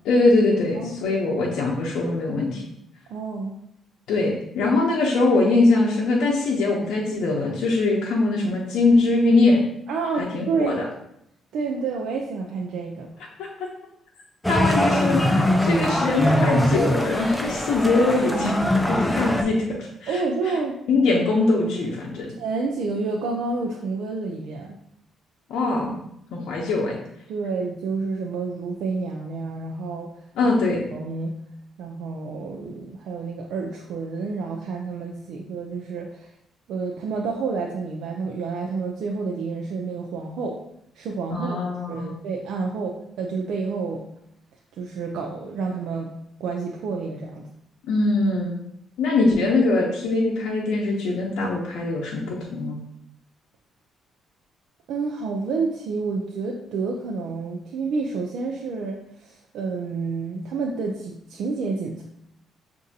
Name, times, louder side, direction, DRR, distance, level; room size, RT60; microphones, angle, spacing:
voice 1, 0.0-2.6 4.1-9.6 10.3-10.8 13.4-13.7 14.5-18.6 18.9-20.2 20.9-22.3 25.5-26.0 26.3-27.0 30.4-30.8 41.3-42.1 47.9-48.5 49.0-52.8, left 2 dB, 85° left, -3 dB, 0.7 m, -22 dB
voice 2, 0.7-1.0 3.1-3.6 9.9-10.8 11.5-13.1 14.6-14.7 20.1-20.8 22.4-24.8 27.3-30.1 30.4-30.5 30.9-31.3 31.8-36.3 36.7-40.6 40.9-41.6 41.9-44.0 44.8-46.1 46.4-47.5 54.9-62.0, right 4 dB, 80° right, 0 dB, 0.5 m, -29 dB
sound 1, 14.4-19.4, left 1 dB, 5° left, 0.5 m, -22 dB
5.9 x 2.6 x 2.7 m, 0.75 s
cardioid pair, 90°, 0 cm